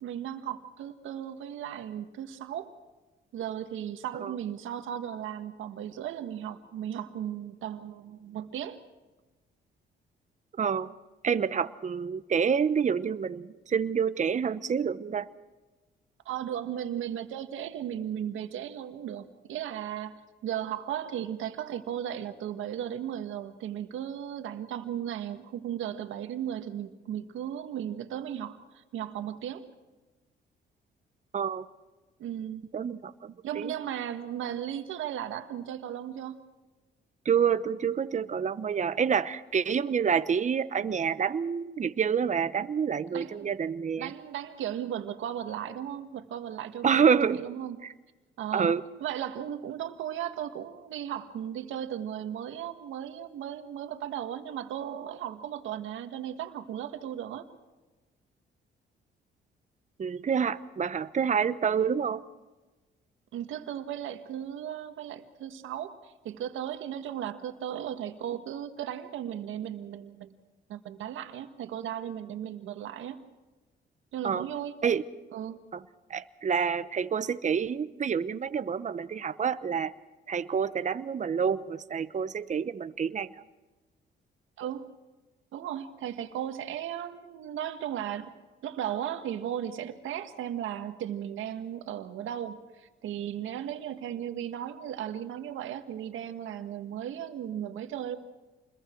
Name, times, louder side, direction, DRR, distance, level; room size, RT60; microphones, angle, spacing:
voice 1, 0.0-2.7 3.3-8.8 16.3-29.7 32.2-32.6 33.4-36.4 43.1-43.5 44.0-47.8 48.4-48.7 49.0-57.5 63.3-70.4 70.7-73.2 74.1-74.8 75.3-75.6 84.6-84.9 85.5-88.3 88.6-98.2, right 10 dB, 80° right, 7 dB, 1.7 m, -36 dB
voice 2, 10.6-10.9 11.2-15.3 31.3-31.7 32.7-33.7 37.2-44.1 46.8-47.4 47.8-47.9 48.5-48.8 60.0-62.2 74.2-74.5 74.8-75.0 75.7-75.8 76.1-79.9 80.3-83.3, right 7 dB, 40° right, 12 dB, 1.0 m, -28 dB
28.0 x 21.5 x 4.6 m, 1.2 s
cardioid pair, 90°, 20 cm